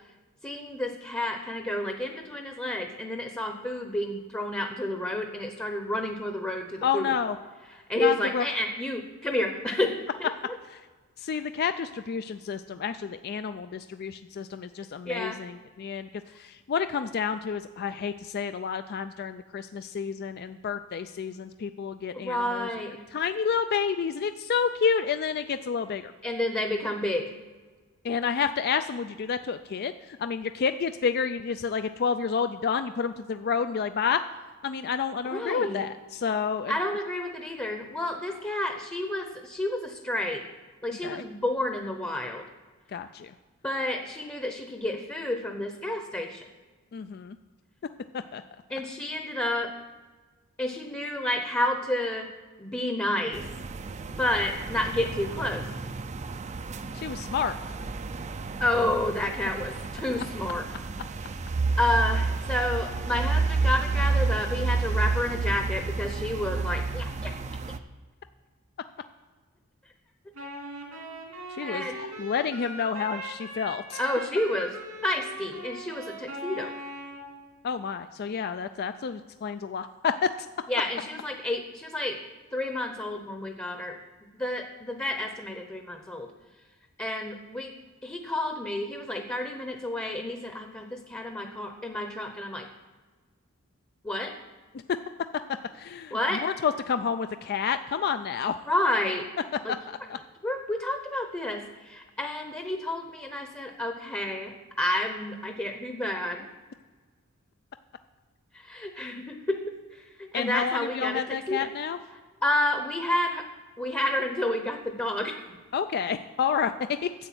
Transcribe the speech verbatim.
seeing this cat kind of go like in between his legs, and then it saw food being thrown out into the road, and it started running toward the road to the oh, food. Oh no. And he was like, eh, you, come here. See, the cat distribution system, actually the animal distribution system is just amazing yeah. in the end. Because what it comes down to is, I hate to say it, a lot of times during the Christmas season and birthday seasons, people will get animals, right. tiny little babies, and it's so cute, and then it gets a little bigger. And then they become big. And I have to ask them, would you do that to a kid? I mean, your kid gets bigger, you just like at twelve years old, you're done, you put them to the road and be like, bye. I mean, I don't, I don't right. agree with that. So I don't agree with it either. Well, this cat, she was, she was a stray. Like, she okay. was born in the wild. Got you. But she knew that she could get food from this gas station. Mm-hmm. And she ended up, and she knew, like, how to be nice, but not get too close. She was smart. Oh, that cat was too smart. uh, so, my husband got her gathered up. He had to wrap her in a jacket because she was, like, yeah, yeah. She was and, letting him know how she felt. Oh, she was feisty, and she was a tuxedo. Oh my! So yeah, that's that explains a lot. Yeah, and she was like eight. She was like three months old when we got her. the The vet estimated three months old, and we he called me. He was like thirty minutes away, and he said, "I've got this cat in my car in my trunk," and I'm like, "What? What? You weren't supposed to come home with a cat. Come on now." Right. Like, we talked about this, and then he told me, and I said, okay, I'm, I can't be bad. and, and that's how, how we got had that cat now? Uh, we had, we had her until we got the dog. Okay, all right.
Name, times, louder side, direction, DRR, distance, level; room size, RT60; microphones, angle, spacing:
voice 1, 0.4-7.1 7.9-10.3 15.1-15.4 22.1-23.0 26.2-27.3 35.2-35.8 36.7-40.4 40.8-42.4 43.6-46.4 48.7-49.7 50.6-52.3 52.6-53.4 54.2-55.7 58.6-60.6 61.8-67.3 71.6-72.0 74.0-74.7 75.0-76.7 80.7-82.2 82.5-84.0 84.4-86.3 87.0-87.7 88.0-92.7 94.0-94.3 96.1-96.4 98.7-99.3 99.6-99.8 100.4-106.5 108.5-111.2 111.5-111.7 112.4-113.4 113.8-115.5, left 1 dB, 10° left, 4 dB, 0.8 m, -30 dB
voice 2, 6.8-7.4 7.9-8.5 10.7-10.8 11.2-22.7 23.1-26.1 28.0-34.2 34.6-36.7 41.0-41.2 42.9-43.3 46.9-47.4 48.1-48.4 56.9-57.5 71.5-74.0 77.6-80.5 94.9-95.0 95.3-95.4 95.7-98.6 99.9-100.2 110.3-112.0 115.7-116.7 117.0-117.1, left 6 dB, 50° left, 10 dB, 0.4 m, -29 dB
sound 1, 53.3-67.8, right 4 dB, 35° right, 0.5 m, -30 dB
Wind instrument woodwind instrument, 70.3-77.3, right 1 dB, 85° right, 3.0 m, -40 dB
10.0 x 7.8 x 7.5 m, 1.4 s
head